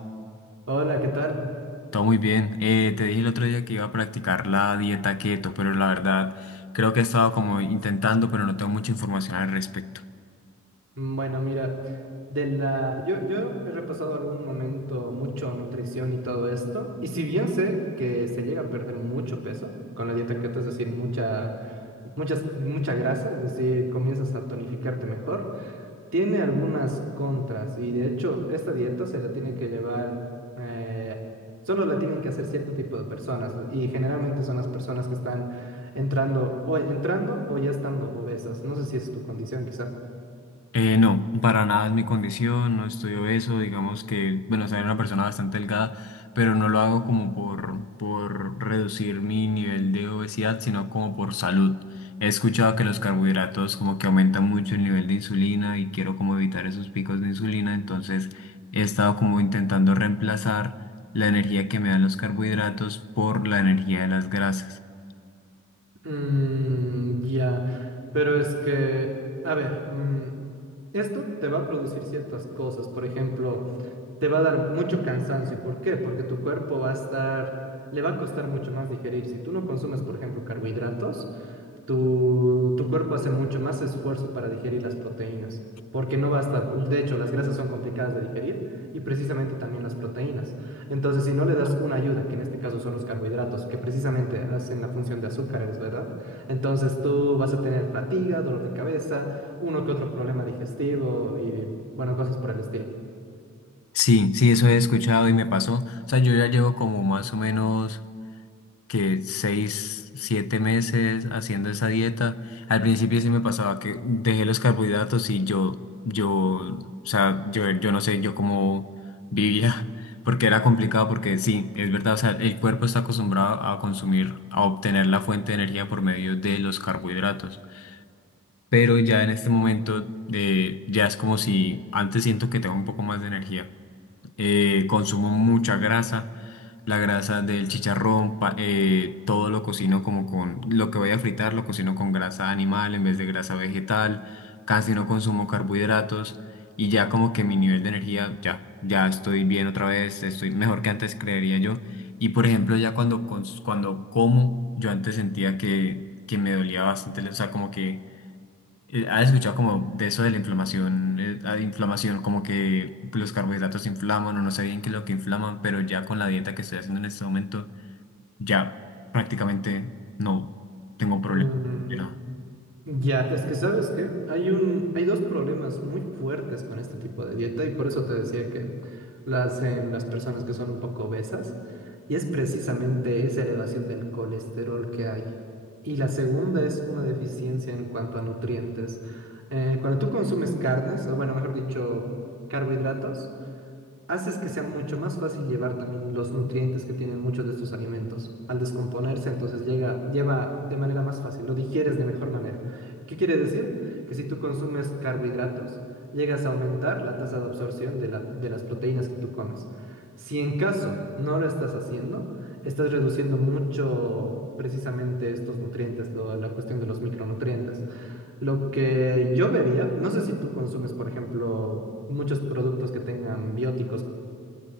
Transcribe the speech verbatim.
Hola, ¿qué tal? Todo muy bien. Eh, te dije el otro día que iba a practicar la dieta keto, pero la verdad creo que he estado como intentando, pero no tengo mucha información al respecto. Mm, Bueno, mira, de la... yo, yo he repasado algún momento mucho nutrición y todo esto, y si bien sé que se llega a perder mucho peso con la dieta keto, es decir, mucha, muchas, mucha grasa, es decir, comienzas a tonificarte mejor, tiene algunas contras, y de hecho esta dieta se la tiene que llevar, eh, solo la tienen que hacer cierto tipo de personas, y generalmente son las personas que están entrando o entrando o ya estando obesas. No sé si es tu condición, quizá. Eh, no, para nada es mi condición, no estoy obeso, digamos que, bueno, soy una persona bastante delgada, pero no lo hago como por, por reducir mi nivel de obesidad, sino como por salud. He escuchado que los carbohidratos como que aumentan mucho el nivel de insulina y quiero como evitar esos picos de insulina, entonces he estado como intentando reemplazar la energía que me dan los carbohidratos por la energía de las grasas. Mm, ya, pero es que, a ver, mm, esto te va a producir ciertas cosas. Por ejemplo, te va a dar mucho cansancio. ¿Por qué? Porque tu cuerpo va a estar, le va a costar mucho más digerir. Si tú no consumes, por ejemplo, carbohidratos, tu, tu cuerpo hace mucho más esfuerzo para digerir las proteínas, porque no va a estar, de hecho, las grasas son complicadas de digerir y precisamente también las proteínas. Entonces, si no le das una ayuda, que en este caso son los carbohidratos, que precisamente hacen la función de azúcares, ¿verdad? Entonces tú vas a tener fatiga, dolor de cabeza, uno que otro problema digestivo y, bueno, cosas por el estilo. Sí, sí, eso he escuchado y me pasó. O sea, yo ya llevo como más o menos que seis, siete meses haciendo esa dieta. Al principio sí me pasaba que dejé los carbohidratos y yo, yo, o sea, yo, yo no sé yo cómo vivía, porque era complicado, porque sí, es verdad, o sea, el cuerpo está acostumbrado a consumir, a obtener la fuente de energía por medio de los carbohidratos. Pero ya en este momento eh, ya es como si antes siento que tengo un poco más de energía. Eh, consumo mucha grasa, la grasa del chicharrón, pa- eh, todo lo cocino como con lo que voy a fritar, lo cocino con grasa animal en vez de grasa vegetal, casi no consumo carbohidratos y ya como que mi nivel de energía ya, ya estoy bien otra vez, estoy mejor que antes creería yo. Y por ejemplo ya cuando, cons- cuando como, yo antes sentía que, que me dolía bastante, o sea, como que eh, ¿has escuchado como de eso de la inflamación? Eh, ah, inflamación, como que los carbohidratos inflaman o no sé bien qué es lo que inflaman, pero ya con la dieta que estoy haciendo en este momento, ya prácticamente no tengo problema. de Mm, nada. Ya, es que sabes que hay un, hay dos problemas muy fuertes con este tipo de dieta y por eso te decía que la hacen las personas que son un poco obesas y es precisamente esa elevación del colesterol que hay. Y la segunda es una deficiencia en cuanto a nutrientes. Eh, cuando tú consumes carnes, o bueno, mejor dicho, carbohidratos, haces que sea mucho más fácil llevar también los nutrientes que tienen muchos de estos alimentos. Al descomponerse, entonces llega, lleva de manera más fácil, lo digieres de mejor manera. ¿Qué quiere decir? Que si tú consumes carbohidratos, llegas a aumentar la tasa de absorción de, la- de las proteínas que tú comes. Si en caso no lo estás haciendo, estás reduciendo mucho precisamente estos nutrientes, lo- la cuestión de los micronutrientes. Lo que yo vería, no sé si tú consumes, por ejemplo, muchos productos que tengan bióticos.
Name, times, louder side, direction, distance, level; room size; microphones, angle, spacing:
voice 1, 0.7-1.5 11.0-11.7 12.3-21.5 22.2-25.7 26.1-30.1 30.6-31.2 31.7-39.9 66.0-69.1 69.4-70.3 70.9-73.6 74.2-77.5 77.9-81.2 81.9-85.5 85.9-88.6 88.9-101.7 102.0-102.9 171.3-172.1 172.9-178.7 179.3-181.5 182.1-185.3 185.8-192.0 192.5-193.3 194.1-203.7 204.1-205.7 206.1-209.5 210.2-212.2 212.6-221.8 222.1-224.1, right 1 dB, 65° right, 3.1 m, -27 dB
voice 2, 1.9-9.9 40.7-51.8 52.2-60.7 61.1-64.7 103.9-108.0 108.9-118.9 119.3-119.8 120.3-128.0 128.7-133.7 134.4-136.6 136.9-146.3 146.8-151.8 152.2-156.0 156.3-158.0 158.9-167.7 168.4-168.7 169.1-169.9 170.2-170.5 171.0-171.5 171.9-172.1, left 4 dB, 85° left, 0.7 m, -24 dB
24.0 x 18.5 x 9.5 m
head